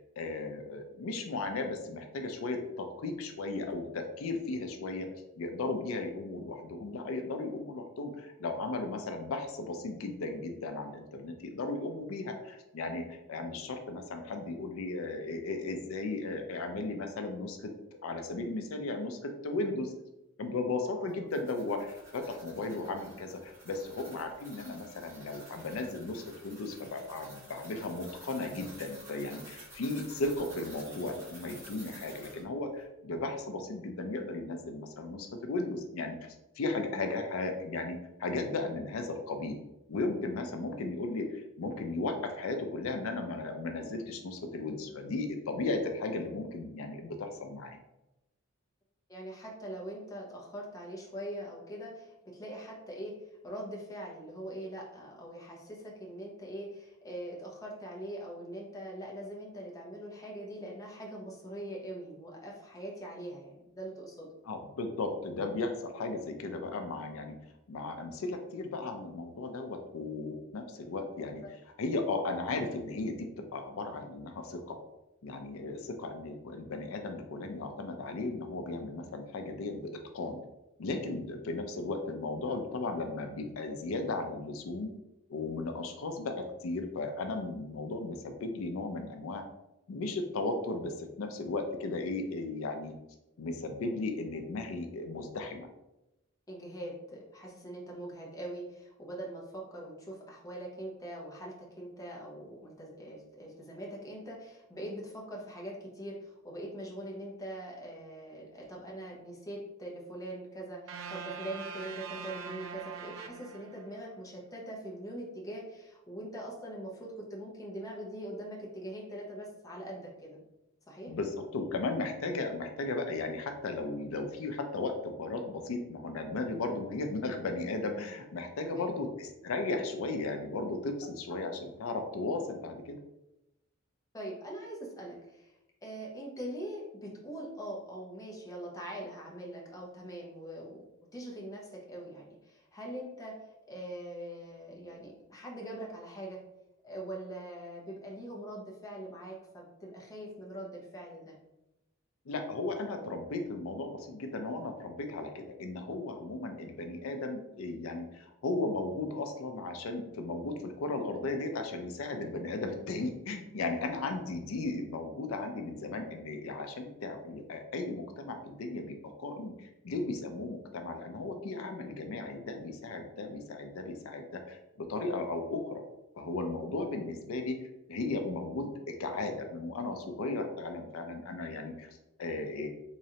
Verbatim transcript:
آآ مش معاناة، بس محتاجة شوية تدقيق شوية أو تفكير فيها شوية، يقدروا بيها يقوموا لوحدهم؟ لأ، يقدروا يقوموا لوحدهم لو عملوا مثلًا بحث بسيط جدًا، جدًا على الإنترنت يقدروا يقوموا بيها، يعني يعني مش شرط مثلًا حد يقول لي آآ آآ إزاي آآ اعمل لي مثلًا نسخة على سبيل المثال يعني نسخة Windows ببساطة جدًا ده هو فاتح موبايله وعامل كذا، بس هم عارفين إن أنا مثلًا لو ح بانزّل نسخة Windows فبابقى باعملها متقنة جدًا، فيعني في ثقة في الموضوع إن هم يدّوني حاجة، لكن هو ببحث بسيط جدًا يقدر ينزّل مثلًا نسخة الWindows، يعني في حاج حاجة ه يعني حاجات بقى من هذا القبيل، ويمكن مثلًا ممكن يقول لي ممكن يوقّف حياته كلّها إن أنا ما ما نزّلتش نسخة الWindows، فدي طبيعة الحاجة اللي ممكن يعني بتحصل معاه. يعني حتى لو أنت اتأخّرت عليه شوية أو كده، بتلاقي حتى إيه، رَد فعل اللي هو إيه، لأ، أو يحسّسك إن أنت إيه، آآ اتأخّرت عليه أو إن أنت لأ، لازم أنت اللي تعمل له الحاجة دي لإنّها حاجة مصيرية أوي، موقّفة حياتي عليها يعني، ده اللي تقصده. آه، بالضبط، ده بيحصل حاجة زي كده بقى مع يعني مع أمثلة كتير بقى عن الموضوع دوّة، وفي نفس الوقت يعني هي آه، أنا عارف إن هي دي بتبقى عبارة عن إنها ثقة، يعني ثقة إن الب البني آدم الفلاني يُعتمد عليه إن هو بيعمل مثلًا الحاجة ديّة بإتقان، لكن في نفس الوقت الموضوع طبعًا لمّا بيبقى زيادة عن اللزوم ومن أشخاص بقى كتير، فأنا الموضوع مسبب لي نوع من أنواع مش التوتر، بس في نفس الوقت كده إيه، آآ يعني مسبب لي إن دماغي مُزدحمة. إجهاد، حاسس إن أنت مُجهد أوي، وبدل ما تفكّر وتشوف أحوالك أنت وحالتك أنت أو ملتز الت التزاماتك أنت، بقيت بتفكّر في حاجات كتير، وبقيت مشغول إن أنت آآ، طَب أنا نسيت لفلان كذا، طَب ده فلان الفلاني ده كان طالب منّي كذا، فبقيت حاسس إن أنت دماغك مشتّتة في مليون اتجاه، وأنت أصلًا المفروض كنت ممكن دماغك دي قدّامك اتجاهين تلاتة بس على قدّك كده، صحيح؟ بالضبط، وكمان محتاجة محتاجة بقى يعني حتى لو لو في حتى وقت فراغ بسيط، ما هو أنا دماغي برضه ما هي دماغ بني آدم، محتاجة أيوه، برضه تستريّح شوية، يعني برضه تفصل شوية عشان تعرف تواصل بعد كده. طيب أنا عايزة أسألك آآ أنت ليه بتقول آه، أو ماشي يالّا تعالَ هاعمل لك آه تمام و و- وتشغِل نَفْسك أوي يعني، هل أنت آآ يعني حد جبرك على حاجة آآ والّا بيبقى ليهم رَد فعل معاك فبتبقى خايف من رَد الفعل ده؟ لأ، هو أنا اتربيت الموضوع بسيط جدًا، هو أنا اتربيت على كده، إن هو عمومًا البني آدم آآ يعني هو موجود أصلًا عشان ف موجود في الكرة الأرضية ديّة عشان يساعد البني آدم التاني، يعني أنا عندي دي موجودة عندي من زمان إن عشان تع أ أي مجتمع في الدنيا بيبقى قائم ليه بيسموه مجتمع؟ لأن هو في عمل جماعي، ده بيساعد ده، بيساعد ده، بيساعد ده بطريقة أو أخرى، فهو الموضوع بالنسبة لي هي موجود كعادة من وأنا صغير فعلًا، فعلًا أنا يعني آآ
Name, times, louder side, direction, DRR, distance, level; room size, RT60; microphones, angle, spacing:
voice 1, 0.0-5.1 5.4-17.7 18.0-19.9 20.4-39.6 39.9-47.8 64.5-67.4 67.7-71.4 71.8-74.8 75.2-79.8 80.1-80.4 80.8-84.9 85.3-89.4 89.9-92.9 93.4-95.7 121.1-133.0 152.3-175.8 176.1-182.7, left 3 dB, 85° left, 5 dB, 0.5 m, -36 dB
sound 1, 21.1-32.4, right 1 dB, 15° right, 1.4 m, -52 dB
voice 2, 49.1-64.3 71.4-71.5 96.5-120.4 120.9-121.1 128.7-128.9 134.1-135.5 135.8-140.9 141.1-143.3 143.7-146.4 146.8-151.4, right 1 dB, 15° left, -3 dB, 0.7 m, -42 dB
sound 2, 110.9-114.1, right 5 dB, 70° right, 0.4 m, -43 dB
3.7 x 3.1 x 2.8 m, 0.92 s
head